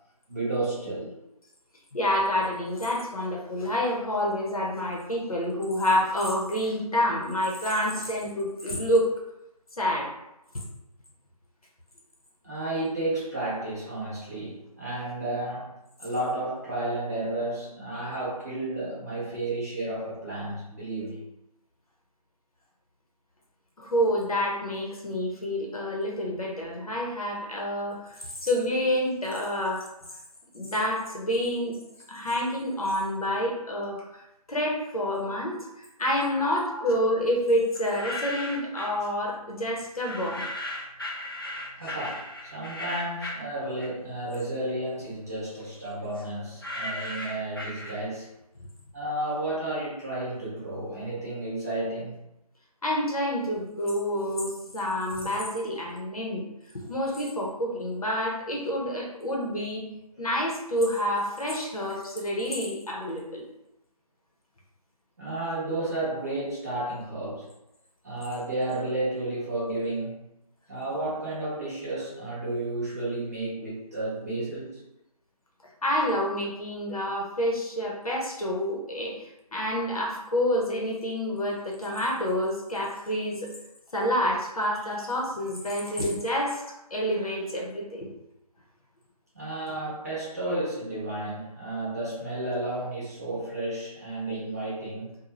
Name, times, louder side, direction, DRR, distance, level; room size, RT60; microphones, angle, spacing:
voice 1, 0.3-1.1 8.2-8.3 12.4-21.3 35.3-35.4 36.3-36.8 41.8-48.3 48.9-52.2 65.2-67.5 68.0-70.3 70.7-74.8 89.3-95.2, right 2 dB, 25° right, -8 dB, 0.8 m, -32 dB
voice 2, 1.9-9.1 9.8-10.1 23.8-29.8 30.5-31.8 32.1-34.2 34.5-35.6 36.0-40.4 52.8-56.5 56.7-59.8 60.2-63.4 75.8-79.2 79.5-83.5 83.9-88.1, equal, 65° left, -2 dB, 0.9 m, -28 dB
sound 1, 37.8-39.0 40.0-44.2 44.6-48.3, left 1 dB, 35° left, 0.4 m, -37 dB
2.6 x 2.2 x 3.0 m, 0.88 s
figure-of-eight pair, 165°, 20 cm